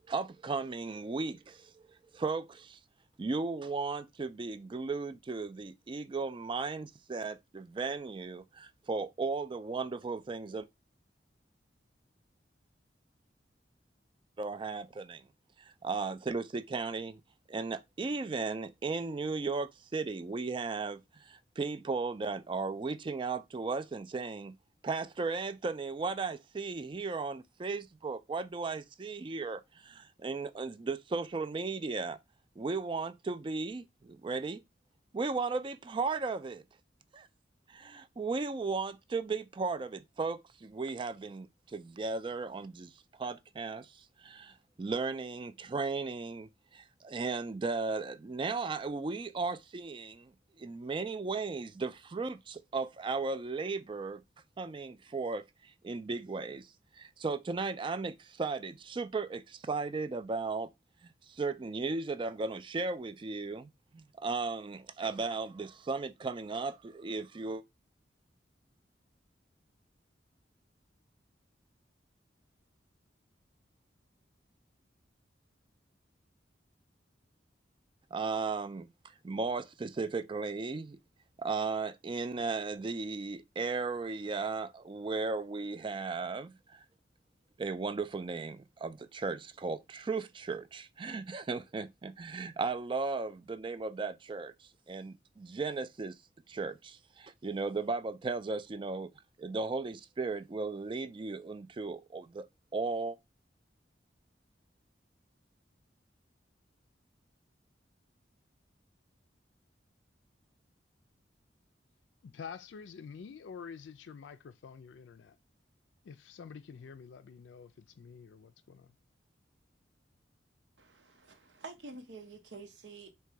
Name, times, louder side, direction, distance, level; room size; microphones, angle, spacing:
voice 1, 0.1-1.8 2.1-2.8 3.2-10.7 14.4-15.3 15.6-17.2 17.5-24.6 24.8-32.2 32.6-34.6 35.1-36.6 37.1-37.3 37.7-54.2 54.6-60.7 61.0-67.6 78.1-78.9 79.2-81.0 81.4-86.8 87.6-96.2 96.5-99.1 99.4-103.2, right 4 dB, 30° right, 0.3 m, -36 dB
voice 2, 112.2-115.4 116.0-118.9, left 6 dB, 90° left, 0.4 m, -48 dB
voice 3, 120.8-123.1, right 3 dB, 75° right, 0.8 m, -48 dB
3.8 x 2.2 x 4.5 m
head